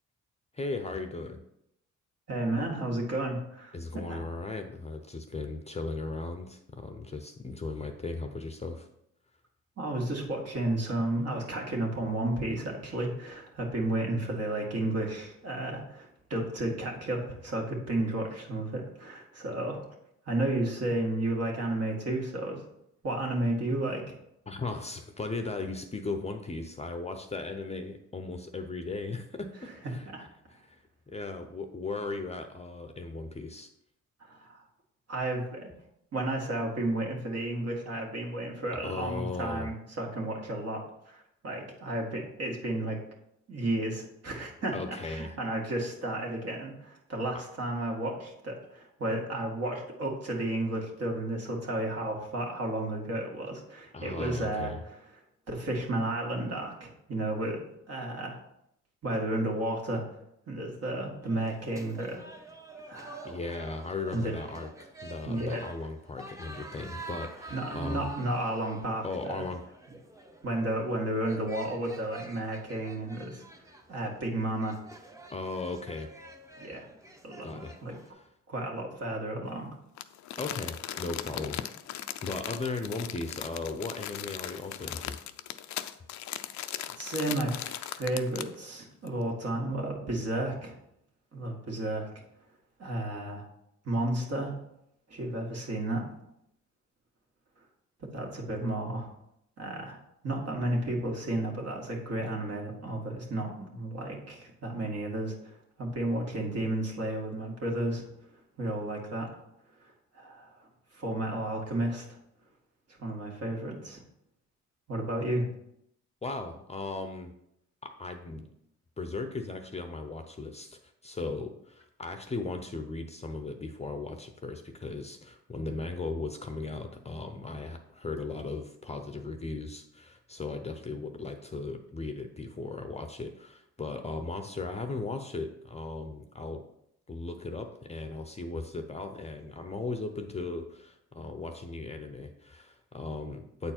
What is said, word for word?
Hey, how are you doing? Hey man, how's it going? It's going all right. I've just been chilling around, um, just doing my thing. How about yourself? I was just watching some, I was catching up on One Piece actually. I've been waiting for the like English uh, dub to catch up so I could binge watch some of it. So I know you're saying you like anime too, so what anime do you like? Oh, it's funny that you speak of One Piece. I watch that anime almost every day. Yeah, wh where are you at uh, in One Piece? I've, when I say I've been waiting for the English, I have been waiting for a long Oh, time so I can watch a lot. Like I've been, it's been like years, okay. and I just started again. The last time I watched it, where I watched up to the English dub, and this will tell you how far, how long ago it was. It was Oh, uh, okay. the Fishman Island arc, you know, with uh, where they're underwater and there's the the Mare King, the Yeah, I and remember that the arc, the the yeah. Arlong Park and everything. But Not not um, not Arlong Park. oh, Uh, Arlong. when the when they're underwater with the like Mare King and there's uh, Big Mama. Oh, okay. Yeah, a Got lot, it. like quite a lot further along. Okay, no problem. But other than One Piece, uh, what anime are you also into? I'd say my favorites of all time were Berserk. I love Berserk. Uh, Monster, if you've ever seen that, but that's a bit more. Uh, not that many people have seen that, but that's a great anime, although it's not like that many others. I've been watching Demon Slayer with my brothers. We all like that. Full Metal Alchemist. It's one of my favorites. What about you? Wow. Um, I, I'm Berserk is actually on my watch list. So I actually want to read some of it before I watch it first because when the manga was coming out, um, I heard a lot of positive reviews. So I definitely would like to read it before I watch it. But uh, Monster, I haven't watched it. Um, I'll look it up and I'll see what's it about. And I'm always open to uh, watching new anime. Um, but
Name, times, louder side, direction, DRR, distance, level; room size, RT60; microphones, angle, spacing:
voice 1, 0.5-1.4 3.7-8.9 24.5-30.1 30.7-30.8 31.1-33.7 38.8-39.7 44.7-45.4 53.9-54.8 63.2-68.1 69.0-69.6 75.3-76.1 77.4-77.7 80.4-81.6 82.2-85.2 116.2-117.3 117.8-118.5 119.0-136.6 137.1-143.7, left 3 dB, 20° left, 6 dB, 0.7 m, -37 dB
voice 2, 2.3-4.2 9.8-19.8 20.3-22.6 23.0-24.1 29.8-30.6 34.2-34.6 35.1-35.7 36.1-43.0 43.5-55.0 55.5-57.6 57.9-58.4 59.0-60.0 60.5-62.2 62.9-63.4 64.1-64.4 65.3-65.7 67.5-69.5 70.4-74.8 76.6-76.9 77.2-78.0 78.5-79.7 87.0-90.7 91.3-92.1 92.8-93.5 93.8-94.6 95.1-96.2 98.0-99.1 99.6-100.0 100.2-108.0 108.6-109.3 109.8-112.1 113.0-114.0 114.9-115.5, right 1 dB, 55° right, 0 dB, 2.1 m, -32 dB
sound 1, 61.2-78.1, right 2 dB, 10° right, 0.9 m, -48 dB
Crumpling crinkling, 80.0-88.6 89.1-89.2, left 12 dB, 70° left, 0.5 m, -38 dB
8.5 x 4.4 x 4.4 m, 0.77 s
cardioid pair, 90°, 30 cm